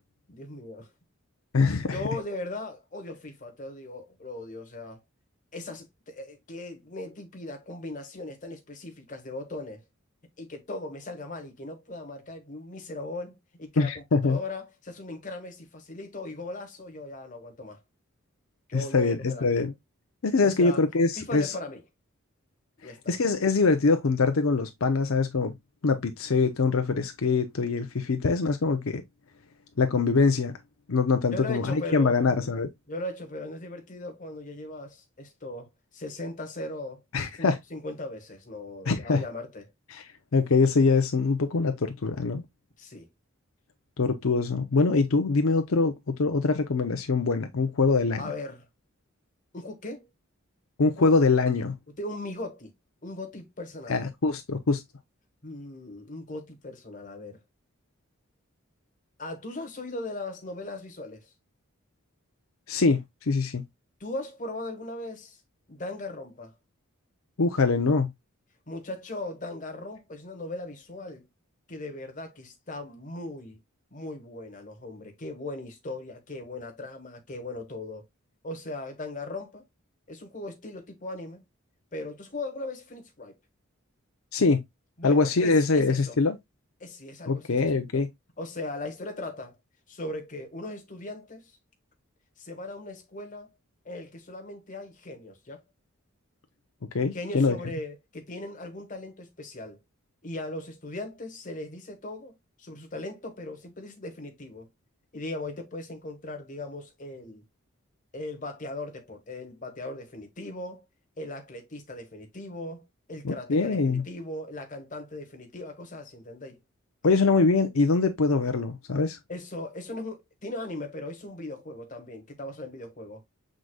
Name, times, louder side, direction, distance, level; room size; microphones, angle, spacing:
voice 1, 0.3-0.9 1.9-5.0 5.5-9.8 10.4-17.8 18.7-19.7 20.4-20.8 21.1-21.8 22.8-23.1 31.3-32.2 32.9-37.0 37.4-39.6 42.8-43.1 48.2-48.7 49.5-50.1 51.0-51.2 52.0-52.7 53.0-54.0 55.4-57.4 59.2-61.3 64.0-65.4 65.7-66.5 68.7-71.2 71.7-73.6 73.9-78.1 78.4-79.6 80.1-81.4 81.9-83.3 85.0-86.2 86.8-88.0 88.4-89.6 89.9-91.6 92.4-93.5 93.8-95.6 97.1-99.8 100.2-102.3 102.6-104.7 105.1-107.4 108.1-110.8 111.2-116.6 119.3-123.2, left 2 dB, 35° left, 1.3 m, -38 dB
voice 2, 1.5-2.0 13.8-14.4 18.7-19.7 20.2-21.5 23.1-25.5 25.8-29.0 29.8-30.5 30.9-32.7 37.1-37.6 38.9-39.2 39.9-40.0 40.3-42.4 44.0-48.2 50.8-51.7 53.9-54.8 62.7-63.6 67.4-68.1 84.3-84.6 85.0-86.3 87.3-88.1 96.9-97.6 113.2-114.0 117.0-119.2, left 4 dB, 75° left, 0.6 m, -23 dB
6.2 x 3.9 x 2.2 m
head